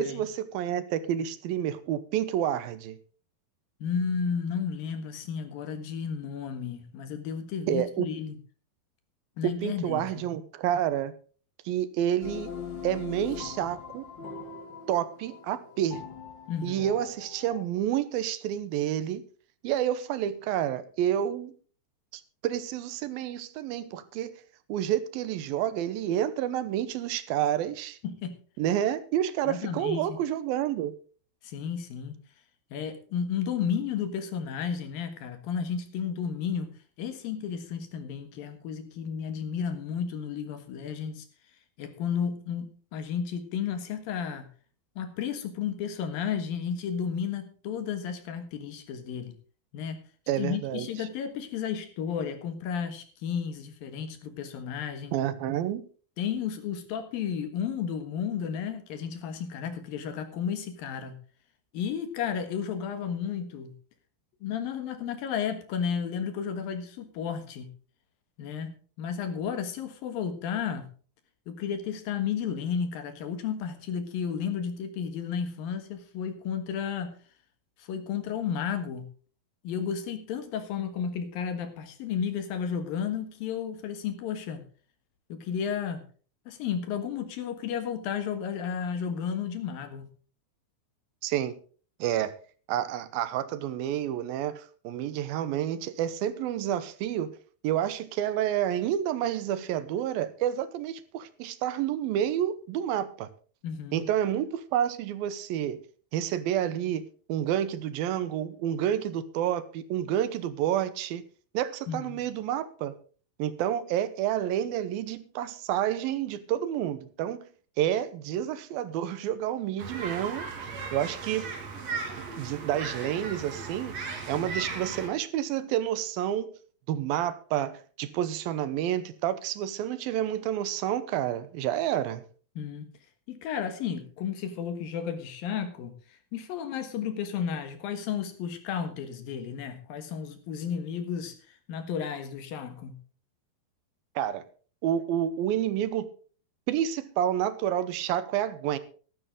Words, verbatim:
se você conhece aquele streamer, o Pinkward. Hum, não lembro assim agora de nome, mas eu devo ter É, visto o, ele na o Pinkward é internet. um cara que ele é main Shaco top A P. E Uhum. eu assistia muito a stream dele. E aí eu falei, cara, eu preciso ser main isso também, porque o jeito que ele joga, ele entra na mente dos caras, né? E os caras ficam Exatamente. loucos jogando. Sim, sim. É um, um domínio do personagem, né, cara? Quando a gente tem um domínio, esse é interessante também, que é a coisa que me admira muito no League of Legends, é quando um- a gente tem uma certa, um apreço por um personagem, a gente domina todas as características dele, né? É Tem gente que chega verdade. até a pesquisar história, comprar skins diferentes para o personagem. Aham. Tem os, os top um do mundo, né? Que a gente fala assim, caraca, eu queria jogar como esse cara. E, cara, eu jogava muito na, na, na- naquela época, né? Eu lembro que eu jogava de suporte, né? Mas agora, se eu for voltar, eu queria testar a mid lane, cara, que a última partida que eu lembro de ter perdido na infância foi contra foi contra o Mago. E eu gostei tanto da forma como aquele cara da partida inimiga estava jogando que eu falei assim, poxa, eu queria, assim, por algum motivo eu queria voltar a jogar a- jogando de Mago. Sim, é. A, a, a rota do meio, né? O mid realmente é sempre um desafio. E eu acho que ela é ainda mais desafiadora exatamente por estar no meio do mapa. Uhum, Então é muito fácil de você receber ali um gank do jungle, um gank do top, um gank do bot, né? Porque você está no uhum, meio do mapa. Então é, é a lane ali de passagem de todo mundo. Então é desafiador jogar o mid mesmo. Eu acho que de- das lanes, assim, é uma das que você mais precisa ter noção do mapa, de posicionamento e tal, porque se você não tiver muita noção, cara, já era. uhum. E, cara, assim, como você falou que joga de Shaco, me fala mais sobre o personagem. Quais são os, os counters dele, né? Quais são os, os inimigos naturais do Shaco? Cara, o, o, o inimigo principal natural do Chaco é a Gwen.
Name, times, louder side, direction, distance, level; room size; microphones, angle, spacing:
voice 1, 0.0-3.0 7.7-8.1 9.4-11.1 11.7-12.5 12.8-14.1 14.9-16.0 16.6-19.2 19.6-21.5 22.1-24.3 24.7-28.0 28.6-30.9 50.3-50.9 55.1-55.9 91.2-91.6 92.0-92.3 92.7-97.3 97.6-103.3 103.9-105.8 106.1-107.0 107.3-111.2 111.5-112.9 113.4-117.4 117.8-120.5 120.9-121.5 122.4-124.0 124.3-126.5 126.9-132.2 144.2-144.4 144.8-146.1 146.7-148.8, right 11 dB, 80° right, 2.7 m, -29 dB
voice 2, 3.8-8.3 9.4-10.2 16.5-16.9 28.0-28.4 29.5-30.2 31.4-32.2 32.7-36.7 37.0-41.3 41.8-44.5 45.0-49.3 49.7-50.0 50.4-55.2 56.2-61.1 61.7-63.7 64.4-67.7 68.4-70.9 71.5-77.2 77.8-79.1 79.6-84.6 85.3-86.0 86.5-90.1 103.6-104.0 111.9-112.2 124.3-124.4 132.6-132.9 133.3-135.9 136.3-142.9, left 7 dB, 75° left, 3.3 m, -33 dB
sound 1, 12.2-17.7, left 6 dB, 50° left, 1.5 m, -41 dB
sound 2, 119.8-125.1, right 4 dB, 50° right, 3.0 m, -37 dB
13.5 x 13.0 x 3.7 m
omnidirectional pair, 4.2 m